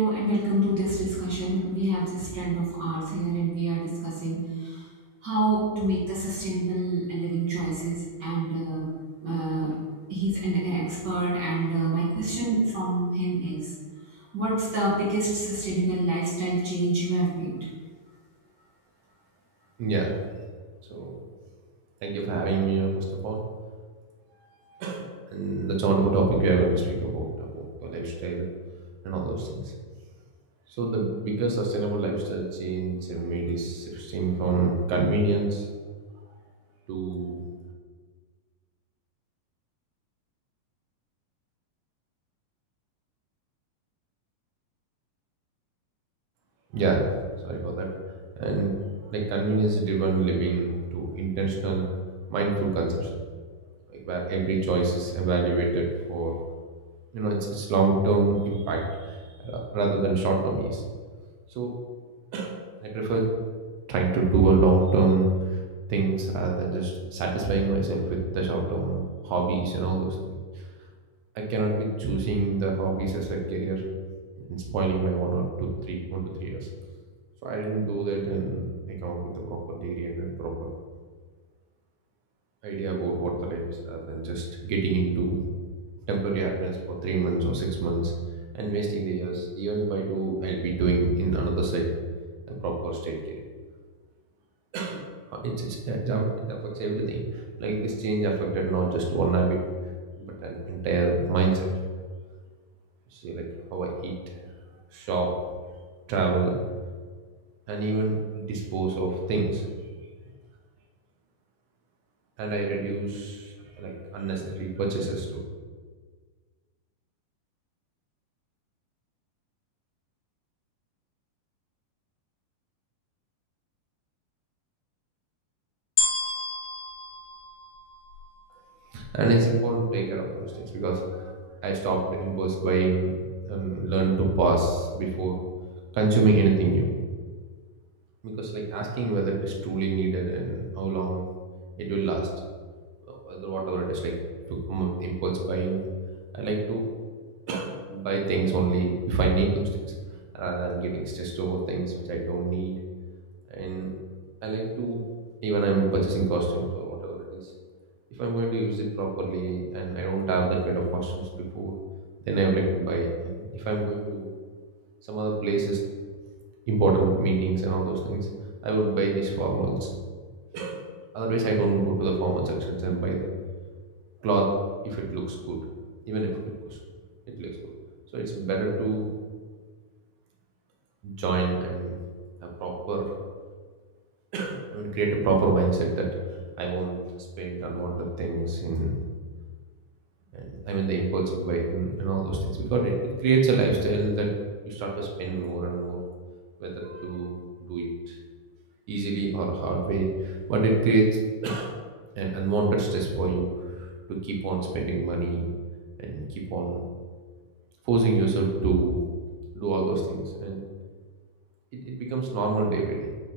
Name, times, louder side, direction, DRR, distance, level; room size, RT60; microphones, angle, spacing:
voice 1, 0.0-4.8 5.2-8.8 9.2-9.7 10.1-13.7 14.3-17.5, right 2 dB, 45° right, -7 dB, 1.6 m, -27 dB
voice 2, 19.8-20.2 20.9-21.2 22.0-23.5 24.6-28.5 29.0-29.6 30.8-35.7 36.9-37.4 46.7-47.1 47.4-47.9 48.4-48.7 49.1-51.9 52.3-53.1 54.1-56.3 57.1-60.8 61.6-61.7 62.3-63.3 63.9-65.6 65.9-70.4 71.4-73.8 74.5-76.7 77.4-78.7 79.0-80.5 82.6-85.5 86.1-88.1 88.5-91.9 92.5-93.4 94.7-97.2 97.6-99.6 100.2-101.7 103.1-104.2 104.9-105.3 106.1-106.6 107.7-109.7 112.4-115.4 128.9-131.3 131.6-133.2 133.5-135.4 135.9-136.9 138.2-141.3 141.8-142.3 143.1-144.1 144.5-145.8 146.3-146.9 147.5-152.8 153.5-154.0 154.4-155.1 155.4-157.5 158.2-161.1 161.4-161.7 162.3-164.3 165.1-165.8 166.7-168.3 168.6-169.9 170.5-170.9 171.1-173.3 174.2-174.5 174.8-175.6 176.1-176.8 177.4-177.5 178.1-179.1 181.0-182.0 182.4-183.1 184.3-186.1 186.6-187.0 187.4-189.0 190.3-192.9 193.2-194.3 194.7-196.0 196.6-197.4 197.7-198.2 198.9-201.2 201.4-201.7 202.2-203.5 204.2-205.5 206.0-206.8 207.9-209.0 209.6-210.6 211.7-213.2, right 3 dB, 70° right, 0 dB, 2.1 m, -26 dB
sound 1, 126.0-128.4 129.0-129.1, left 3 dB, 75° left, 2.0 m, -29 dB
7.1 x 3.5 x 4.1 m, 1.5 s
omnidirectional pair, 4.0 m